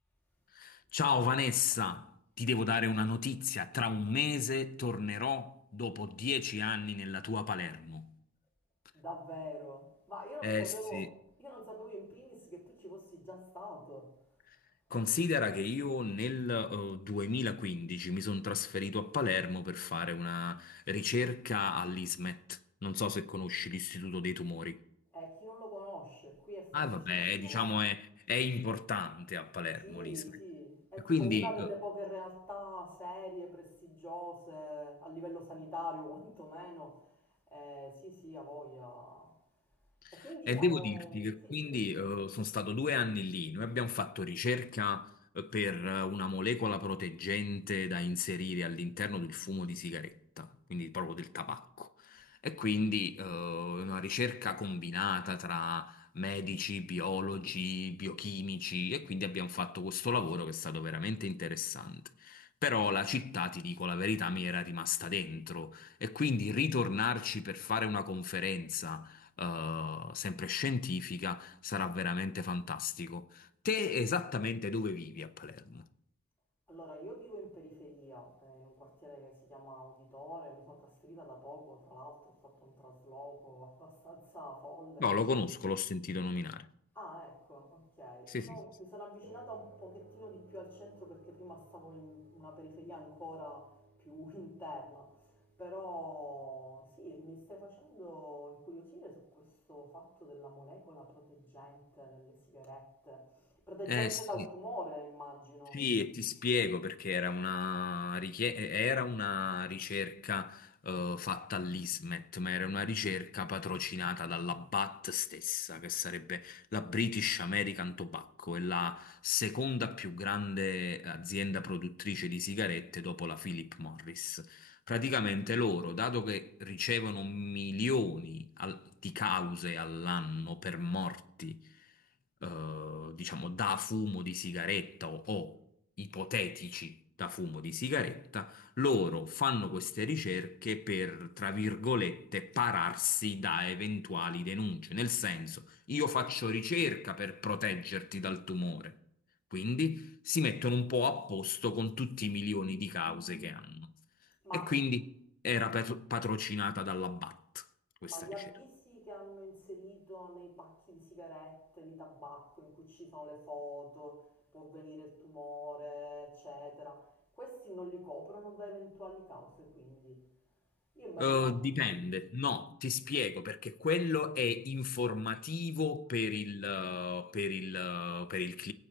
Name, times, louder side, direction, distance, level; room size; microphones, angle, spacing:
voice 1, 0.6-8.1 10.4-11.1 14.9-24.8 26.7-30.2 31.0-31.7 40.0-75.8 85.0-86.7 88.3-88.6 103.9-104.2 105.7-131.6 132.4-135.6 136.0-149.0 149.5-153.9 154.6-155.0 155.4-157.6 158.0-158.2 171.2-178.7, left 5 dB, 40° left, 0.5 m, -34 dB
voice 2, 8.9-14.1 25.1-27.7 29.8-37.0 37.5-39.3 40.1-41.9 76.7-85.1 86.9-93.7 94.0-95.1 95.6-105.8 154.4-154.8 158.0-164.2 164.5-167.1 167.4-170.3 171.0-172.1, equal, 10° left, 2.5 m, -46 dB
sound 1, 89.2-98.0, right 3 dB, 45° right, 1.4 m, -61 dB
19.5 x 8.6 x 3.2 m
head